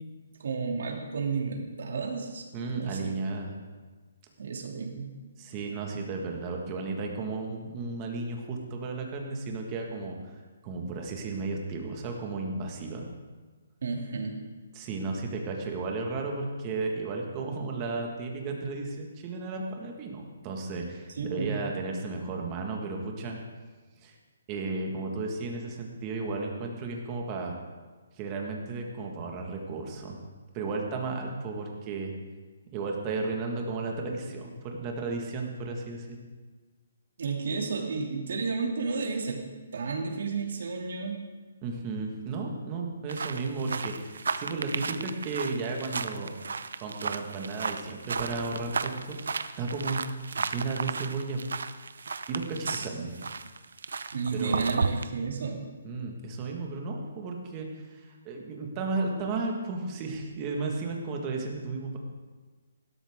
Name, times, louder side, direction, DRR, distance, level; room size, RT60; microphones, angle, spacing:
voice 1, 0.4-2.4 2.7-3.1 4.4-5.1 13.8-14.4 21.2-21.6 37.2-39.4 39.7-41.2 52.7-53.1 54.1-55.6, right 4 dB, 60° right, 1 dB, 2.7 m, -32 dB
voice 2, 2.5-3.6 5.4-10.3 10.6-13.0 14.7-23.4 24.0-24.1 24.5-27.6 28.2-30.2 30.5-32.2 32.7-36.2 41.6-49.2 49.6-50.0 50.4-51.4 52.3-53.1 54.3-54.8 55.8-62.0, right 3 dB, 20° right, 1 dB, 1.7 m, -34 dB
sound 1, 43.1-52.9 53.2-55.0, right 4 dB, 80° right, 0.7 m, -34 dB
17.0 x 12.5 x 3.7 m, 1.4 s
hypercardioid pair, 170°, 0 cm